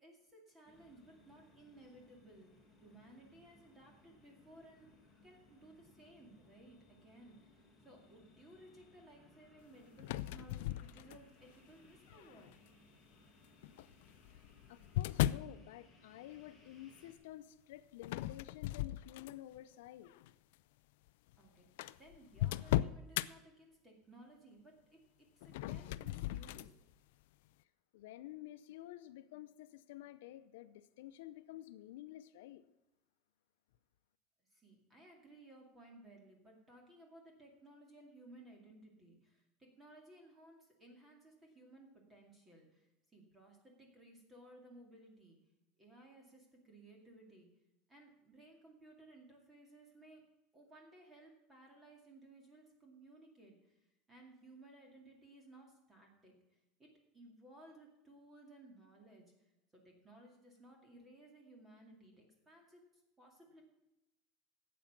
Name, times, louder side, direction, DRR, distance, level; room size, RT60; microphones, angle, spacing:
voice 1, 0.0-2.5 2.8-4.9 5.2-12.5 21.4-21.7 22.0-25.0 25.4-26.7 34.5-45.4 45.8-47.5 47.9-50.2 50.5-56.9 57.1-59.3 59.7-62.8 63.2-63.6, right 1 dB, 10° right, 0 dB, 2.3 m, -59 dB
sound 1, 0.6-17.1, left 2 dB, 5° left, 2.3 m, -65 dB
sound 2, 10.0-11.4 12.1-12.5 13.6-15.6 18.0-19.6 20.1-20.3 21.1-21.2 21.3-21.4 21.8-23.3 25.4-26.7, left 15 dB, 70° left, 0.3 m, -37 dB
voice 2, 14.7-20.1 27.9-32.6, left 14 dB, 85° left, 12 dB, 0.7 m, -51 dB
12.0 x 8.7 x 6.0 m, 0.95 s
supercardioid pair, 180°, 0 cm